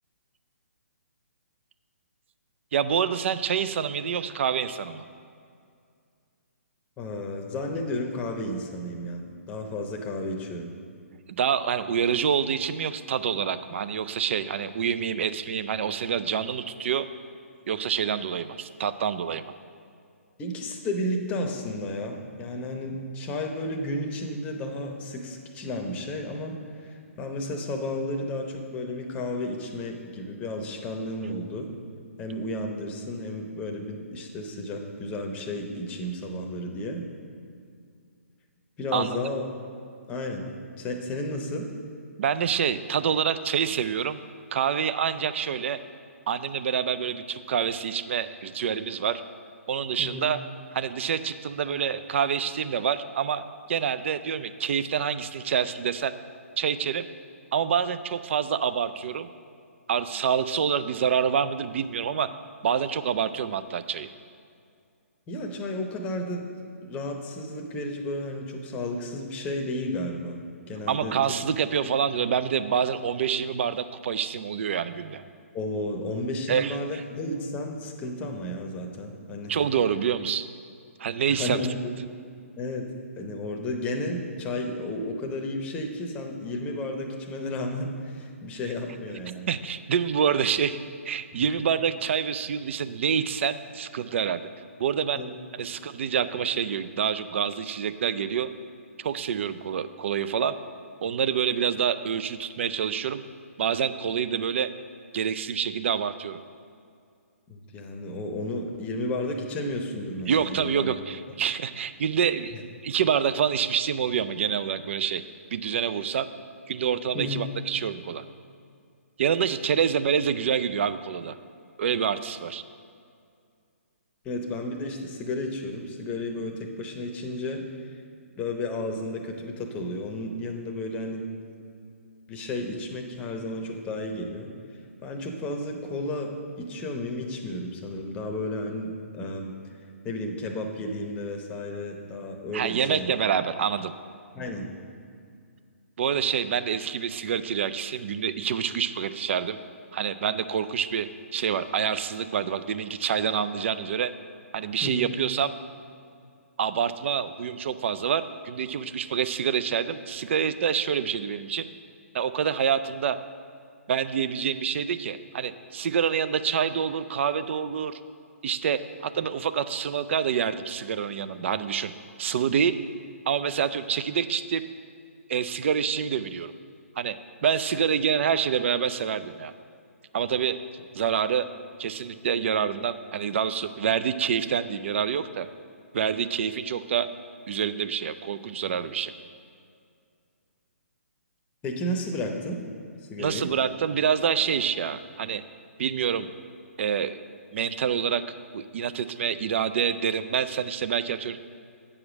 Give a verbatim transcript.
Ya bu arada sen çay insanı mıydın yoksa kahve insanı mı? Aa, zannediyorum kahve insanıyım ya. Daha fazla kahve içiyorum. Daha hani uyarıcı olduğu için mi yoksa tad olarak mı? Hani yoksa şey hani uyumayayım etmeyeyim hani o seni biraz canlı mı tutuyor yoksa şeyden dolayı mı? Tattan dolayı mı? İkisi de birlikte aslında ya. Yani hani çay böyle gün içinde daha sık sık içilen bir şey ama ben mesela sabahları daha çok böyle bir kahve içme gibi bir alışkanlığım oldu. Hem uyandırsın hem böyle bir işte sıcak güzel bir şey içeyim sabahları diye. Biraz Anladım. daha aynen. Se- senin nasıl? Ben de şey tad olarak çayı seviyorum. Kahveyi ancak şöyle annemle beraber böyle bir Türk kahvesi içme ritüelimiz var. Onun Hı hı. dışında hani dışarı çıktığımda böyle kahve içtiğim de var ama genelde diyorum ya keyiften hangisini içersin desen çay içerim. Ama bazen çok fazla abartıyorum. Artık sağlıksal olarak bir zararı var mıdır bilmiyorum ama bazen çok abartıyorum hatta çayı. Ya çay o kadar da rahatsızlık verici böyle hani çok sağlıksız bir şey değil galiba. Ama Genelde çok kansızlık yapıyor falan diyor. Ben bir de bazen on beş yirmi bardak kupa içtiğim oluyor yani günde. o on beş yirmi Eh, bardak da içsen sıkıntı ama ya zaten. Hani çok doğru biliyor musun? Hani ne içsem hani sıkıntı. evet hani orada gene çay o, o kadar iyi bir şey ki sen yirmi bardak içmene rağmen bir şey yapmıyor yani. Değil mi bu arada şey yirmi bardak çay ve suyun dışında ne içsen sıkıntı herhalde. Bu arada ben Evet. hani sıkıntı deyince aklıma şey geliyor. Daha çok gazlı içecekler geliyor. Çok seviyorum kola, kolayı falan. Onları böyle biraz daha ölçülü tutmaya çalışıyorum. Bazen kolayı da böyle gereksiz bir şekilde abartıyorum. Yani o, onu yirmi bardak içemiyorsundur Yok mesela tabii yok yok. muhtemelen. Günde iki bardak falan içmişliğim oluyor ama genel olarak böyle şey. Bir düzene vursan günde ortalama iki bardak içiyorum kola. Yanında işte çerezle melezle güzel gidiyor abi kolada. Öyle bir artısı var. Evet ben bir de işte sigara içiyorum. Sigarayı böyle tek başına içince böyle bir ağzında kötü bir tat oluyor. Onun yanında böyle hani bir şey içmek her zaman çok daha iyi geliyor. Ben çok fazla kola içiyor muyum? İçmiyorum sanırım. Daha böyle hani em, ne bileyim kebap yediğimde vesaire daha Ha, öyle yemekle içiyorum. beraber anladım. Aynen. Bu arada şey ben de eski bir sigara tiryakisiyim. Günde iki buçuk üç paket içerdim. Hani bende korkunç bir şey var. Ayarsızlık vardı. Bak deminki çaydan anlayacağın üzere. Hani bir Hı şey hı. yapıyorsam abartma huyum çok fazla var. Günde iki buçuk üç paket sigara içerdim. Sigara da şöyle bir şeydi benim için. Yani o kadar hayatımda ben diyebileceğim bir şeydi ki. Hani sigaranın yanında çay da olur, kahve de olur. İşte hatta ben ufak atıştırmalıklar da yerdim sigaranın yanında. Hani düşün sıvı değil. Ama mesela atıyorum çekirdek çitleyip e, sigara içtiğimi de biliyorum. Hani ben sigarayı gelen her şeyle beraber severdim ya. Ama tabii zararı kesinlikle yararından hani daha doğrusu verdiği keyiften değil yararı yok da verdiği keyfin çok da üzerinde bir şey. Korkunç zararlı bir şey. Peki nasıl bıraktın Nasıl sigarayı? bıraktım? Biraz daha şey iş ya. Hani bilmiyorum e, mental olarak bu inat etme, irade derim. Ben sen işte belki atıyorum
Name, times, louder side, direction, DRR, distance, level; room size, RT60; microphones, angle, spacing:
voice 1, 2.7-5.0 11.3-17.1 17.7-19.4 38.9-39.1 42.2-44.2 44.5-45.8 46.3-49.2 49.7-50.4 50.7-53.4 53.7-56.1 56.6-57.0 57.5-59.3 59.9-62.3 62.6-64.1 70.9-75.2 76.5-76.8 79.5-80.5 81.0-81.6 89.5-90.8 91.0-94.4 94.8-95.2 95.6-98.5 99.0-100.6 101.0-103.2 103.6-104.7 105.1-106.4 110.3-112.5 112.8-115.2 115.5-116.3 116.7-118.2 119.2-121.4 121.8-122.6 142.5-143.9 146.0-149.6 149.9-154.1 154.5-155.5 156.6-161.7 162.1-163.2 163.9-168.0 168.4-171.9 172.2-172.7 173.3-174.6 175.3-176.5 177.0-177.2 177.4-179.5 180.1-180.6 180.9-181.5 181.8-185.5 185.9-187.1 187.5-189.1 193.2-195.4 195.8-196.3 196.8-197.2 197.5-198.2 198.5-201.4, right 8 dB, 55° right, 12 dB, 0.4 m, -27 dB
voice 2, 7.0-9.2 9.5-10.7 20.4-31.7 32.2-37.0 38.8-39.5 40.1-40.5 40.8-41.7 50.0-50.2 65.3-66.5 66.8-70.4 70.7-71.4 72.2-72.3 75.5-79.5 81.3-81.9 82.6-89.5 95.2-95.3 95.7-95.8 107.5-110.9 117.1-117.4 124.2-127.6 128.4-131.3 132.3-134.5 135.0-139.6 140.0-143.1 144.3-144.7 154.8-155.1 191.6-192.6 193.1-193.5, left 1 dB, 15° left, 3 dB, 0.8 m, -32 dB
8.5 x 4.9 x 6.1 m, 2.3 s
hypercardioid pair, 145°, 8 cm